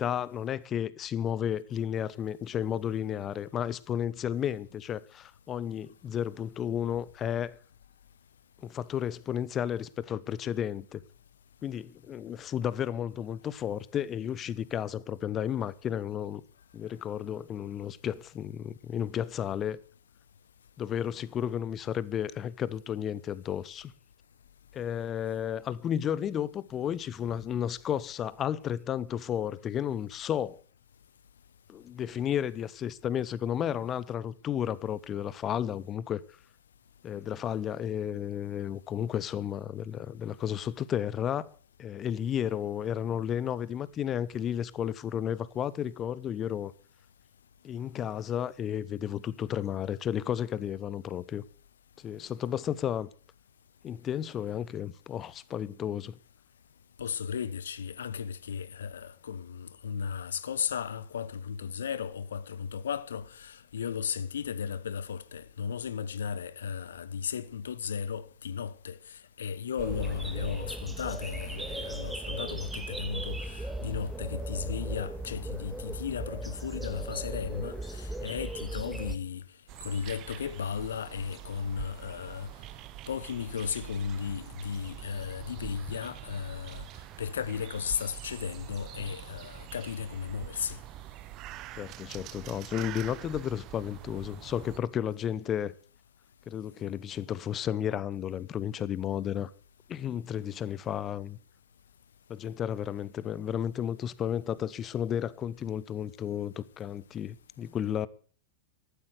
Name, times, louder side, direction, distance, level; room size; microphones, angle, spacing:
voice 1, 0.0-7.6 8.6-11.0 11.6-16.4 16.7-19.8 20.8-23.9 24.7-30.6 31.7-36.2 37.0-41.5 41.8-46.7 47.6-51.4 52.0-53.1 53.8-56.2 91.8-95.7 96.5-99.5 99.9-101.4 102.3-108.1, left 9 dB, 30° left, 0.9 m, -33 dB
voice 2, 57.0-79.4 79.8-82.5 83.1-86.8 87.2-90.8, left 7 dB, 65° left, 1.0 m, -35 dB
sound 1, 69.8-79.2, right 1 dB, 5° right, 1.7 m, -37 dB
sound 2, 79.7-94.8, right 14 dB, 35° right, 0.7 m, -45 dB
14.0 x 12.0 x 6.5 m
figure-of-eight pair, 90°, 0 cm